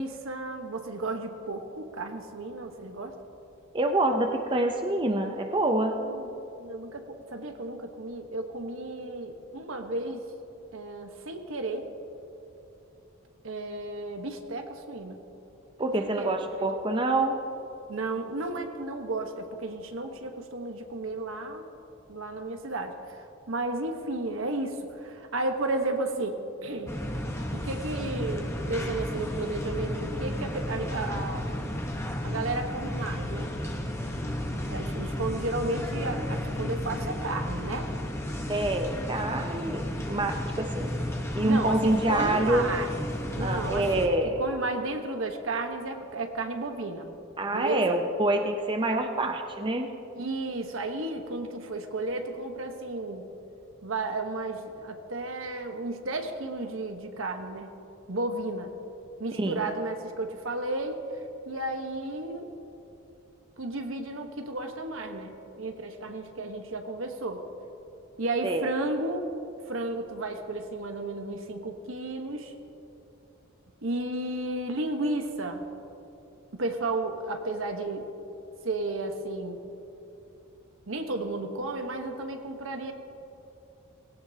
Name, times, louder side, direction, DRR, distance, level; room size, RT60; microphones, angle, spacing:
voice 1, 0.0-3.1 6.0-10.2 10.7-11.9 13.4-15.2 16.0-16.8 17.9-21.7 22.1-23.0 23.5-26.9 27.5-31.6 32.2-33.5 34.7-37.9 41.4-43.0 43.3-44.1 44.4-47.1 47.5-48.0 50.2-53.3 53.8-57.8 58.1-58.7 59.2-61.0 61.5-62.5 63.6-67.4 68.2-69.3 69.7-72.5 73.8-75.7 76.5-78.1 78.6-79.6 80.9-82.9, right 2 dB, 75° right, 5 dB, 1.2 m, -33 dB
voice 2, 3.7-6.0 15.8-17.4 38.5-39.8 40.1-40.9 41.4-42.7 43.4-44.4 47.4-49.9 59.3-59.7 68.4-68.7, right 2 dB, 25° right, 5 dB, 0.6 m, -26 dB
sound 1, 26.9-44.1, left 1 dB, 15° left, 1.1 m, -33 dB
19.5 x 17.0 x 2.8 m, 2.8 s
head